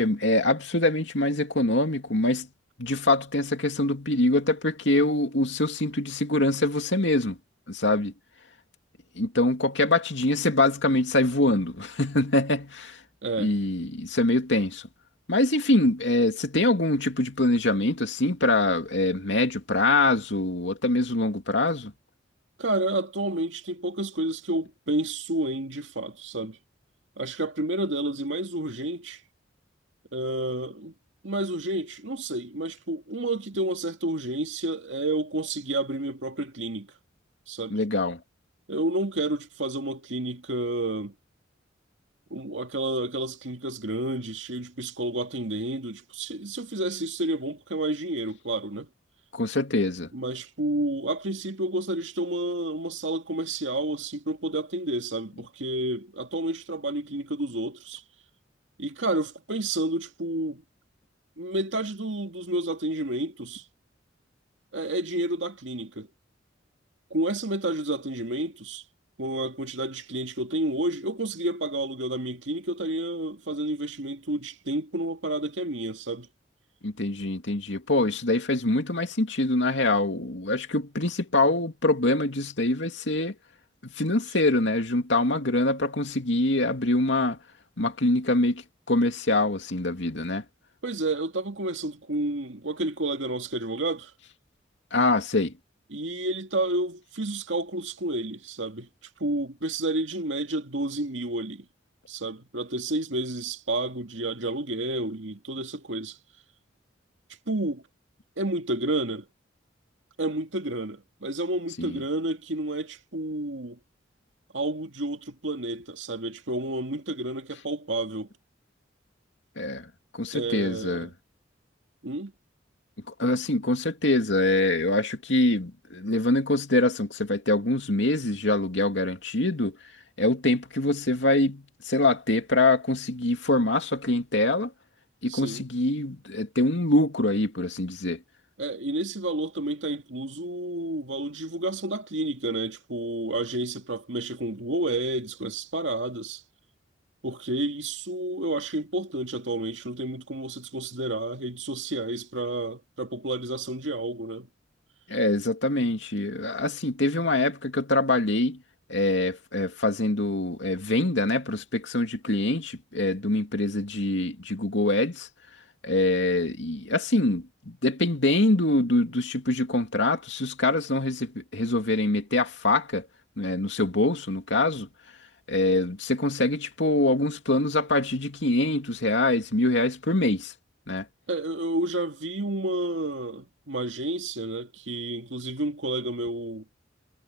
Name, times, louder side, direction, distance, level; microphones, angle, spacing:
voice 1, 0.0-2.5 2.8-7.4 7.7-8.1 9.2-13.0 13.4-14.9 15.3-21.9 37.7-38.2 49.3-50.1 76.8-83.3 83.8-87.4 87.8-90.4 94.9-95.5 111.8-112.0 119.6-119.9 120.1-121.1 123.2-129.8 130.2-134.7 135.2-138.2 155.1-158.6 158.9-165.3 165.8-173.1 173.4-174.9 175.5-180.5 180.9-181.1, left 2 dB, 70° left, 2.5 m, -24 dB
voice 2, 13.2-13.5 22.6-26.6 27.2-29.2 30.1-30.9 31.2-36.9 37.5-37.8 38.7-41.1 42.3-48.9 50.1-58.0 58.8-60.6 61.4-63.6 64.7-66.1 67.1-68.8 69.2-76.3 90.8-94.1 95.9-98.9 99.2-101.6 102.1-106.2 107.5-107.8 108.4-109.3 110.2-113.8 114.5-118.3 120.3-121.1 122.0-122.3 135.3-135.6 138.6-146.4 147.2-154.5 181.3-186.6, right 2 dB, 80° right, 2.2 m, -30 dB
head